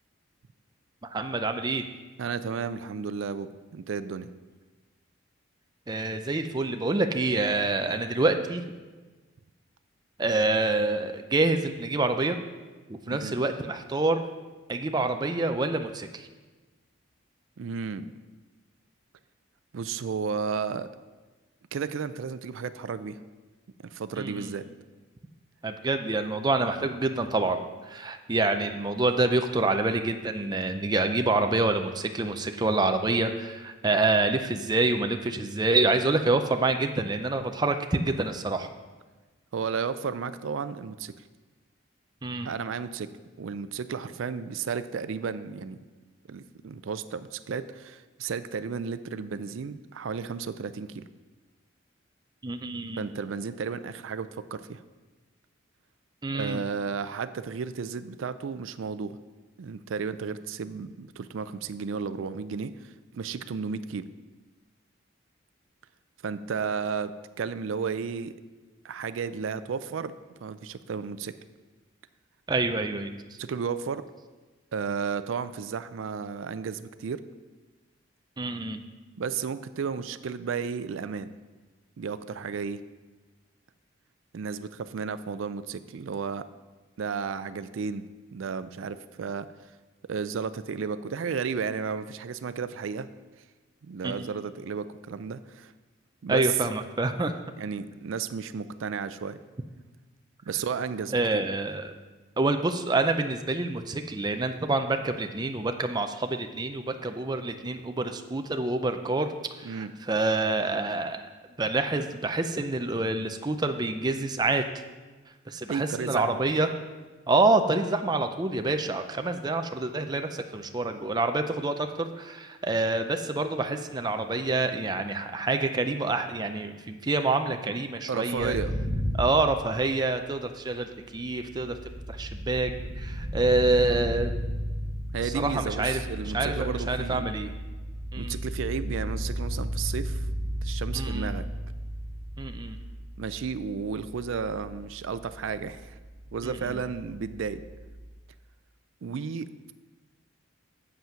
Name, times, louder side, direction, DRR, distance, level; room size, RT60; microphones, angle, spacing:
voice 1, 1.1-1.8 5.9-8.6 10.2-12.4 13.1-14.2 14.7-16.3 24.2-24.5 25.6-38.7 42.2-42.5 52.4-53.1 56.2-56.6 72.5-73.2 78.4-78.8 94.0-94.3 96.3-97.3 101.1-101.9 102.4-109.3 109.6-111.2 111.6-114.6 115.5-116.7 117.3-128.6 129.2-130.9 131.1-131.8 132.1-134.4 135.3-136.0 136.3-137.5 138.1-138.4 140.9-141.3 142.4-142.8 146.4-146.8, right 2 dB, 20° right, 6 dB, 0.5 m, -27 dB
voice 2, 2.2-4.3 13.1-13.4 17.6-18.1 19.7-20.9 21.7-23.2 23.8-24.6 39.5-41.1 42.4-43.1 43.4-45.8 46.3-51.0 53.0-54.8 56.3-59.2 59.6-64.0 66.2-67.1 67.4-68.3 68.8-70.1 70.4-71.3 73.4-74.0 74.7-77.2 79.2-81.3 82.0-82.8 84.3-86.5 87.0-89.5 90.1-93.1 93.8-95.7 96.2-96.5 97.6-99.4 100.5-101.5 109.6-109.9 115.7-116.3 128.1-128.7 135.1-137.3 138.1-140.3 140.6-141.4 143.2-145.9 146.3-147.6 149.0-149.7, right 6 dB, 75° right, 13 dB, 0.4 m, -33 dB
sound 1, 128.4-130.1 131.1-148.1, equal, ahead, 1.5 m, -35 dB
8.1 x 7.6 x 5.7 m, 1.3 s
head